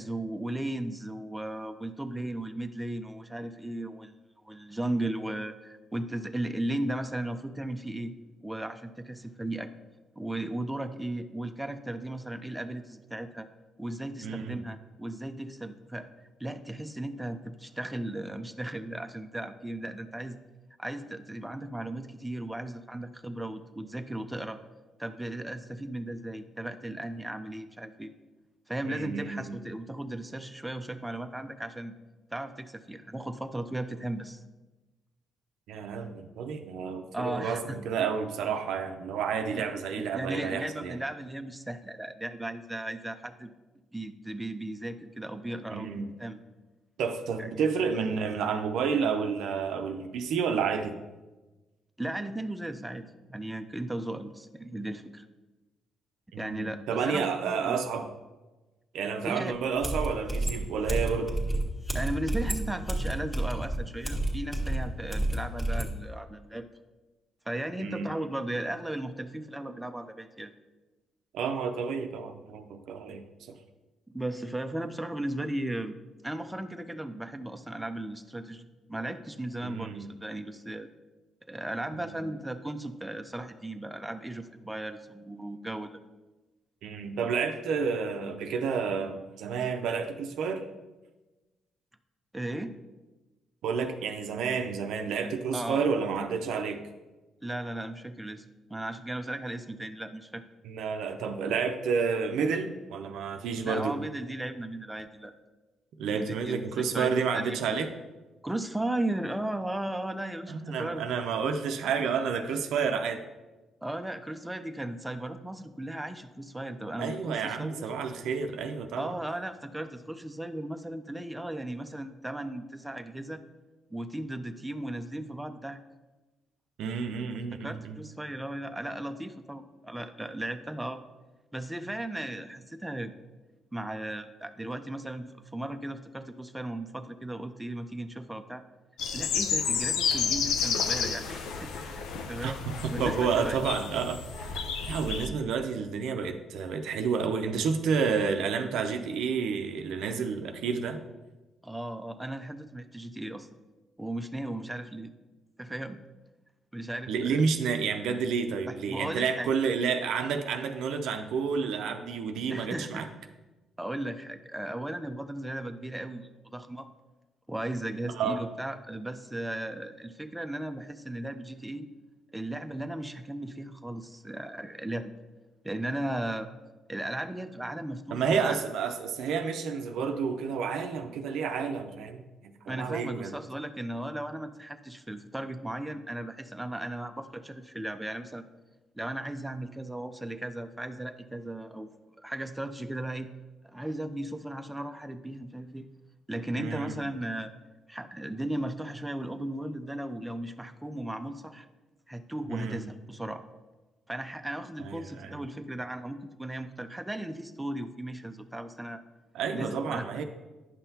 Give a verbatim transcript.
ولينز والتوب لين والميد لين ومش عارف ايه وال- والجنجل و... وانت ز- ال- اللين ده مثلا المفروض تعمل فيه ايه وعشان تكسب فريقك و... ودورك ايه والكاركتر دي مثلا ايه الابيليتيز بتاعتها وازاي تستخدمها امم وازاي تكسب فلا تحس ان انت انت بتشتغل مش داخل عشان تلعب جيم لا ده انت عايز عايز ت- يبقى عندك معلومات كتير وعايز يبقى عندك خبرة وت... وتذاكر وتقرا طب استفيد من ده ازاي طب اقتل انهي اعمل ايه مش عارف ايه فاهم لازم تبحث وت... امم وتاخد ريسيرش شويه وشويه معلومات عندك عشان تعرف تكسب فيها هتاخد فتره طويله بتتهم بس يا الدرجة دي انا كنت اه فاكرها اصلا كده قوي بصراحه، يعني اللي هو عادي لعبه زي اي لعبه، ايه اللي يعني لعبه هيحصل من يعني. اللعب اللي هي مش سهله لا لعبه عايزه عايزه حد بي... بي... بيذاكر كده او بيقرا او امم مهتم طب طب يعني بتفرق من من على الموبايل او ال او البي سي ولا عادي؟ لا الاثنين لزاز عادي يعني انت وذوقك بس يعني هي دي الفكره يعني مم. لا طب بس انا انهي بفضل اصعب؟ يعني لما بتلعب هي الموبايل اصعب ولا البي سي ولا هي برضه؟ انا بالنسبه لي حسيتها على التاتش ألذ او اسهل شويه في ناس تانية بت- بتلعبها بقى على اللاب فيعني انت بتعود امم برضه يعني اغلب المحترفين في الاغلب بيلعبوا على اللابات يعني اه، ما طبيعي طبعا، انا بفكر عليه صح. بس ف- فانا بصراحه بالنسبه لي انا مؤخرا كده كده بحب اصلا العاب الاستراتيجي ما لعبتش من زمان برضه امم صدقني بس العاب بقى فاهم انت كونسبت صلاح الدين بقى العاب ايج اوف امبايرز والجو ده امم طب لعبت آه، قبل كده زمان بقى لعبت كروس فاير؟ ايه بقول لك يعني زمان زمان لعبت اه كروس فاير اه ولا ما عدتش عليك؟ لا لا لا مش فاكر الاسم ما انا عشان كده بسالك على الاسم تاني لا مش فاكر لا لا، طب لعبت ميدل ولا ما فيش لا اه برضو؟ ميدل دي لعبنا ميدل عادي لا لعبت دي, ميدل دي لكن كروس فاير دي ذكريات ما تانية عدتش عليك. كروس فاير اه اه اه لا يا باشا انا افتكرت انا ما قلتش حاجه، انا ده كروس فاير عادي. اه لا كروس فاير دي كانت سايبرات مصر كلها عايشه كروس فاير طب انا ايوه يا بخش عم، السايبر صباح الخير، ايوه طبعا. اه اه لا افتكرت تخش السايبر مثلا تلاقي اه يعني مثلا تمانية تسعة اجهزه وتيم ضد تيم ونازلين في بعض ضحك افتكرت امم كروس فاير اه لا لا لطيفه طبعا لا لا لعبتها اه بس فعلا حسيتها مع دلوقتي مثلا في مره كده افتكرت كروس فاير من فتره كده وقلت ايه ما تيجي نشوفها وبتاع لا ايه ده الجرافيكس والجيم بلاي كان زباله يعني انت فاهم بالنسبه هو لدلوقتي طبعا اه. لا بالنسبه دلوقتي الدنيا بقت بقت حلوه قوي. انت شفت الاعلان بتاع جي تي ايه اللي نازل الاخير ده؟ اه اه انا لحد دلوقتي ما لعبتش جي تي ايه اصلا ومش ناوي ومش عارف ليه انت فاهم مش عارف ليه ليه مش نا... يعني بجد ليه؟ طيب ليه؟ ما يعني انت اقول لك لاعب حاجه كل لا... عندك عندك نولج عن كل الالعاب دي ودي ما جاتش معاك؟ اقول لك حاجه اولا هي بغض النظر لعبه كبيره قوي وضخمه وعايزه جهاز تقيل اه. وبتاع بس آه، الفكره ان انا بحس ان لعبه جي تي ايه اللعبه اللي انا مش هكمل فيها خالص آه، لعب لان انا الالعاب اللي هي بتبقى عالم اما مفتوح هي وع... اصل اصل أصل هي ميشنز برضو وكده وعالم كده، ليه عالم، فاهم يعني؟ حرام انا عليك فاهمك بس بجد. اقصد اقول لك ان هو لو انا ما اتسحلتش في, في تارجت معين انا بحس ان انا انا بفقد شغفي في اللعبه يعني مثلا لو انا عايز اعمل كذا واوصل لكذا فعايز الاقي كذا او حاجه استراتيجي كده بقى ايه عايز ابني سفن عشان اروح احارب بيها مش عارف ايه لكن انت امم مثلا آه، ح- الدنيا مفتوحه شويه والاوبن وورلد ده لو لو مش محكوم ومعمول صح هتوه وهتزهق امم بسرعه فانا ح... انا واخد ايوه الكونسبت ده ايوه والفكر ده عنها ممكن تكون هي مختلفه حد قال لي ان في ستوري وفي ميشنز وبتاع بس انا ايوه لسه طبعا، ما ما هي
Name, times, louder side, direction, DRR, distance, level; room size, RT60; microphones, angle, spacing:
voice 1, 0.0-4.2 4.4-8.1 8.4-9.7 10.2-13.5 13.8-16.1 16.4-20.4 20.8-24.6 25.0-28.1 28.7-31.9 32.3-34.4 37.1-37.8 39.5-39.7 40.0-43.5 43.9-45.9 46.2-46.4 47.4-47.6 52.0-55.2 56.4-57.8 59.2-59.6 61.9-66.7 67.5-70.5 74.1-75.9 76.2-80.9 81.5-86.0 92.3-92.7 95.5-95.9 97.4-98.4 98.7-100.4 103.6-105.3 106.1-107.9 108.4-111.0 113.8-117.9 119.0-123.4 123.9-125.8 127.5-131.0 131.5-133.1 133.7-138.6 139.1-142.0 142.3-142.6 142.9-143.6 151.6-153.5 154.0-155.1 155.6-156.0 156.7-157.4 158.7-159.5 162.5-163.0 163.8-166.9 167.5-171.9 172.3-175.1 175.6-176.5 176.9-178.5 182.7-188.4 189.0-191.9 192.2-193.3 193.6-195.9 196.3-197.5 197.9-201.7 202.1-203.4 204.1-209.0 209.5-210.2, right 1 dB, 5° right, 7 dB, 0.5 m, -36 dB
voice 2, 14.2-14.6 28.9-29.6 35.7-41.0 45.7-46.1 47.0-51.0 56.3-58.1 58.9-61.4 67.8-68.1 71.3-73.6 79.6-80.1 82.0-82.2 86.8-90.7 93.6-96.9 100.6-104.0 106.0-107.9 110.5-113.2 117.0-119.1 126.8-128.0 142.4-142.5 142.8-144.5 144.9-151.0 157.1-163.1 168.1-168.4 178.1-183.4 196.6-197.0 202.5-202.8 204.8-205.4 209.3-210.2, right 6 dB, 80° right, 7 dB, 0.5 m, -30 dB
sound 1, 59.8-65.9, right 1 dB, 10° left, 1.3 m, -30 dB
sound 2, 139.0-145.3, left 6 dB, 85° left, 0.6 m, -31 dB
9.7 x 5.7 x 2.8 m, 1.1 s
cardioid pair, 90°, 0 cm